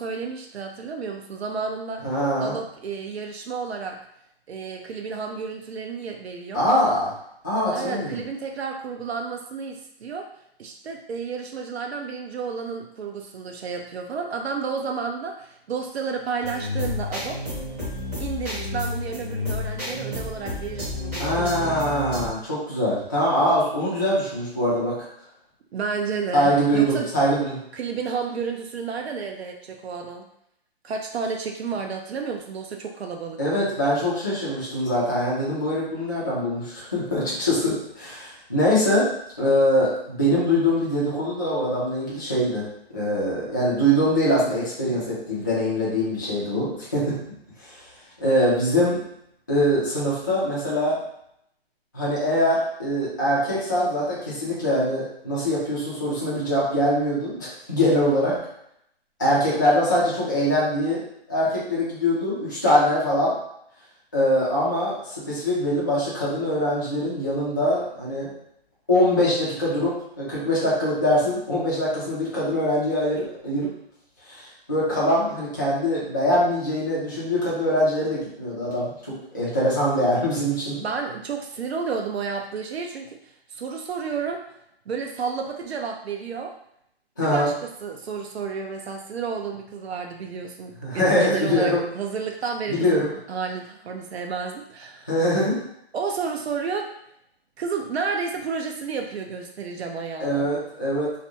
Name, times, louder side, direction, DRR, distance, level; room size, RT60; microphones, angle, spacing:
voice 1, 0.0-2.1 2.4-4.0 4.5-6.7 7.7-10.3 10.6-17.4 18.2-21.8 25.7-27.1 27.7-30.3 30.8-33.7 80.7-84.4 84.9-86.5 87.2-95.1 95.9-96.9 97.6-100.5, right 5 dB, 80° right, 3 dB, 0.5 m, -31 dB
voice 2, 2.0-2.6 6.5-7.1 7.4-8.1 21.2-25.0 26.3-27.6 33.4-39.1 39.4-42.7 42.9-47.2 47.6-47.8 48.2-49.0 49.5-51.0 51.9-58.4 59.2-61.0 61.3-63.3 64.1-68.3 68.9-73.7 74.3-80.8 87.2-87.5 90.8-91.8 92.7-93.1 95.1-95.6 100.2-101.1, equal, 20° left, -9 dB, 0.3 m, -23 dB
sound 1, 16.4-22.3, left 2 dB, 10° right, 0.7 m, -31 dB
2.3 x 2.1 x 2.8 m, 0.74 s
hypercardioid pair, 160°, 31 cm